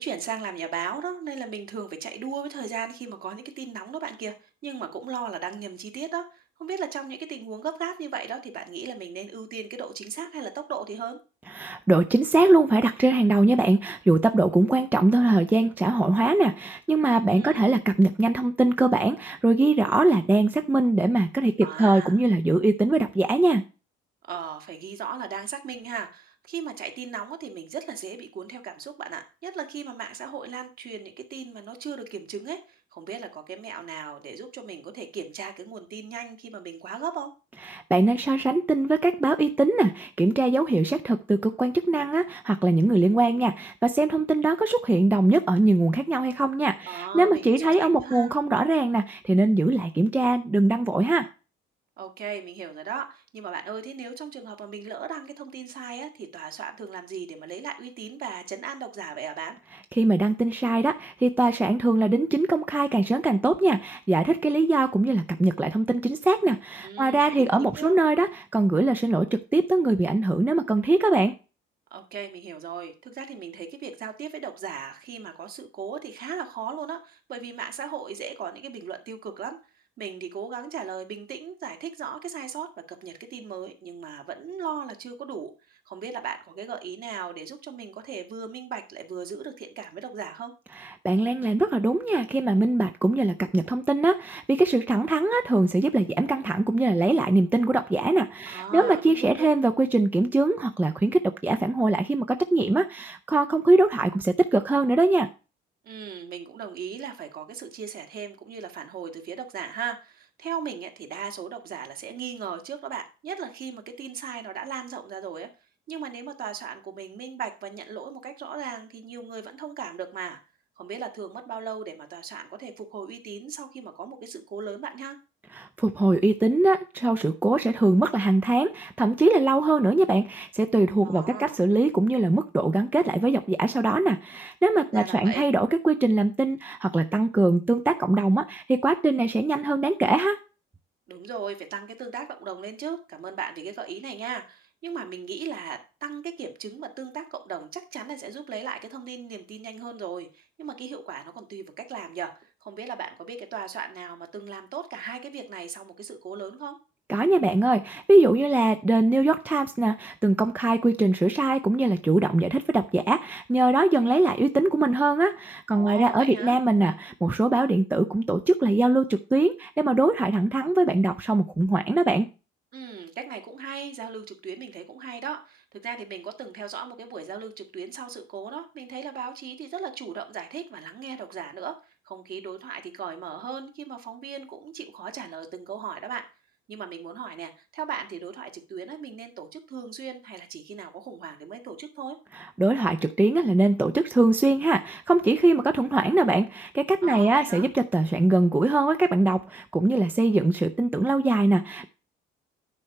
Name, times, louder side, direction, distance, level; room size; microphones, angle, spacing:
voice 1, 0.0-11.2 17.3-17.8 21.6-22.2 24.3-37.3 46.9-48.3 52.0-59.6 66.8-68.0 71.9-79.6 80.0-90.5 98.4-99.5 105.8-115.5 115.9-120.4 120.8-125.2 131.0-131.6 134.9-135.4 141.1-156.8 165.7-166.6 172.7-186.3 186.7-192.2 197.0-197.7, right 8 dB, 50° right, 1.6 m, -36 dB
voice 2, 11.6-21.5 21.8-23.6 37.7-51.3 60.0-71.3 90.8-105.3 125.6-140.4 157.1-172.3 192.6-201.9, right 2 dB, 10° right, 0.5 m, -22 dB
10.0 x 4.3 x 5.7 m
cardioid pair, 145°, 19 cm